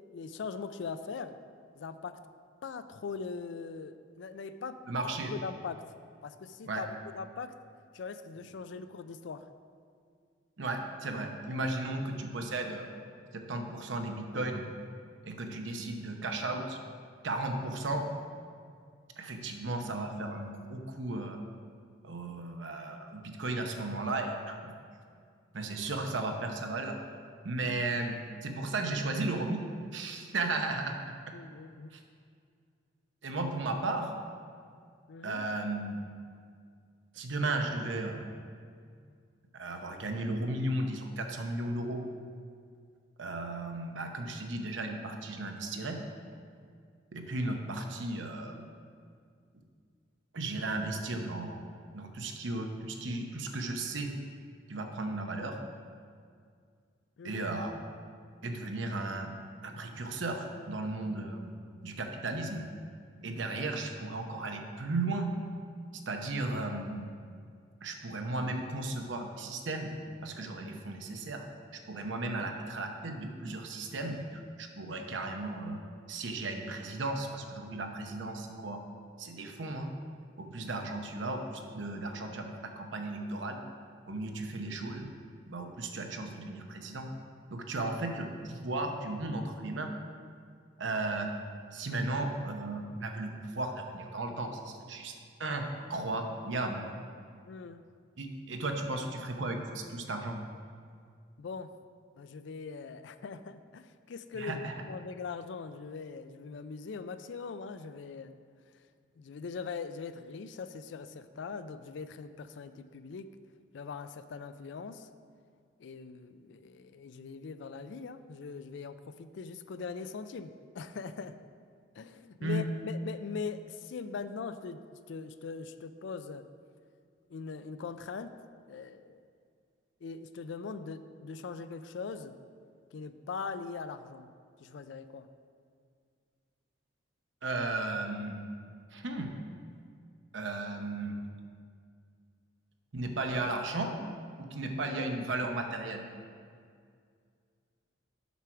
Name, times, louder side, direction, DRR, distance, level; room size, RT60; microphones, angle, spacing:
voice 1, 0.1-1.4 1.7-2.2 2.6-5.8 6.2-7.6 7.9-9.4 31.3-31.9 35.1-35.4 57.2-57.5 74.9-75.0 77.7-77.8 91.9-92.1 97.5-97.8 101.4-101.7 102.2-108.4 109.2-113.3 113.7-115.1 115.8-121.4 122.0-126.5 127.3-128.3 128.7-129.2 130.0-132.4 132.9-134.3 134.6-135.3, left 5 dB, 65° left, 12 dB, 0.4 m, -41 dB
voice 2, 4.8-5.3 6.7-6.9 10.6-12.9 13.3-14.7 15.2-16.8 17.2-18.1 19.2-21.4 22.0-24.3 24.6-24.7 25.5-27.0 27.4-29.6 29.9-31.0 31.9-32.0 33.2-34.1 35.2-36.0 37.1-38.2 39.5-42.1 43.2-46.0 47.1-48.7 50.3-51.6 51.9-54.1 54.7-55.6 57.2-57.8 58.4-59.3 59.6-61.5 61.8-62.7 63.2-65.3 66.1-67.1 67.8-69.9 70.2-71.4 71.9-75.8 76.1-78.8 79.2-79.9 80.4-83.6 84.1-85.1 85.5-87.1 87.5-89.9 90.8-91.3 91.7-95.1 95.4-96.8 98.2-100.4 104.3-104.8 122.4-122.7 137.4-138.4 138.9-139.3 140.3-141.2 142.9-143.9 144.4-146.1, right 2 dB, 70° right, 4 dB, 0.8 m, -35 dB
8.1 x 4.5 x 6.0 m, 2.2 s
head